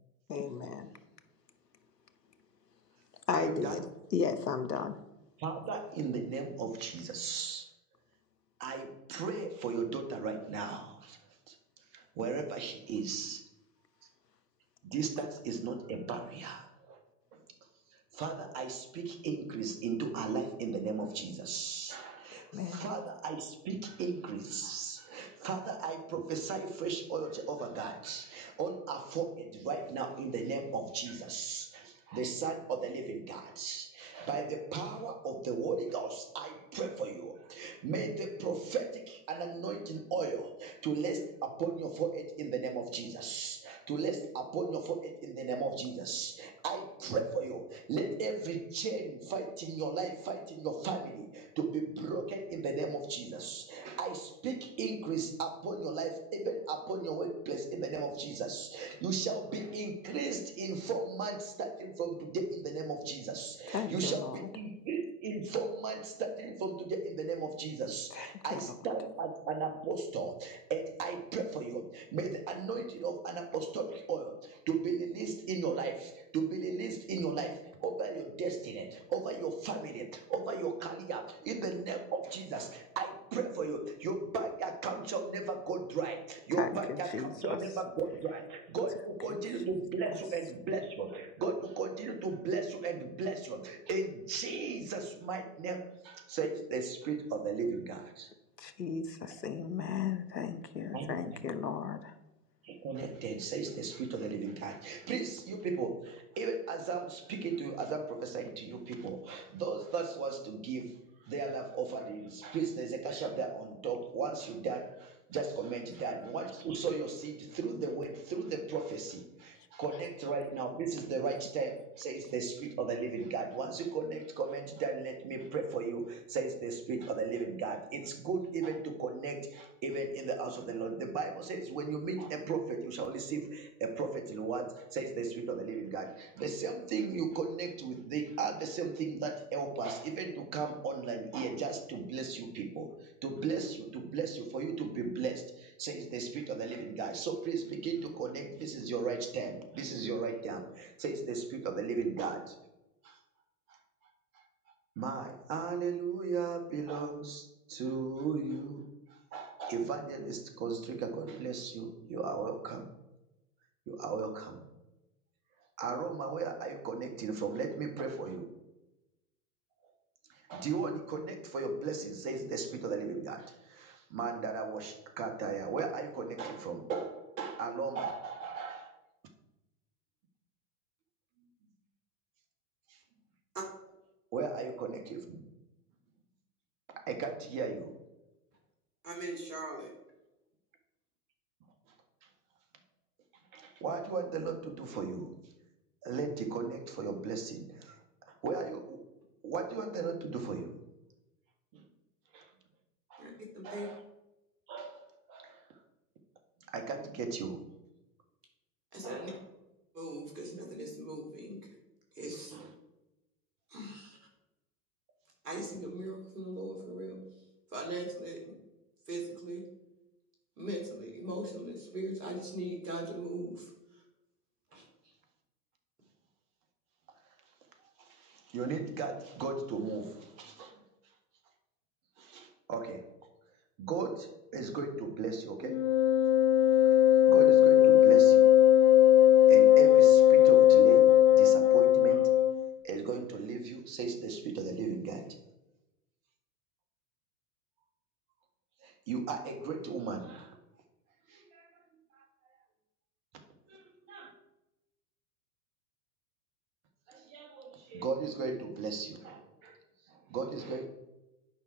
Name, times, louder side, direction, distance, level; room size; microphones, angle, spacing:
voice 1, 0.3-0.9 3.3-3.8 4.1-5.0 22.4-22.9 63.7-64.5 68.1-68.7 86.6-87.6 98.6-102.1, left 6 dB, 90° left, 0.9 m, -35 dB
voice 2, 3.3-3.8 5.4-7.7 8.6-11.2 11.5-11.6 11.9-13.4 14.8-17.0 17.3-17.4 18.1-98.3 99.8-99.9 100.9-101.4 102.6-110.9 111.3-152.6 153.0-153.2 153.7-153.8 154.3-154.4 155.0-158.8 159.1-162.9 163.9-164.6 165.8-168.5 170.3-178.9 182.9-183.0 184.3-185.4 186.9-187.9 193.5-195.3 196.0-198.0 198.3-199.0 199.4-200.7 201.7-201.8 202.3-202.5 203.1-203.3 203.6-204.0 204.7-205.8 206.7-207.6 209.0-209.3 212.5-212.7 228.0-230.8 232.2-233.0 233.8-235.8 237.3-238.5 239.5-242.3 242.8-245.3 248.8-250.6 251.3-251.7 252.2-252.3 253.7-254.3 257.1-259.8 260.1-260.9, right 5 dB, 45° right, 1.7 m, -36 dB
voice 3, 189.0-189.9 203.2-203.9 208.9-209.3 209.9-211.8 212.1-212.6 213.7-214.2 215.4-217.2 217.7-218.5 219.1-219.6 220.6-224.0 224.7-225.1, right 1 dB, 70° right, 3.2 m, -40 dB
Wind instrument woodwind instrument, 235.6-242.7, left 12 dB, 35° left, 0.8 m, -20 dB
9.3 x 5.5 x 4.7 m
hypercardioid pair, 95°, 48 cm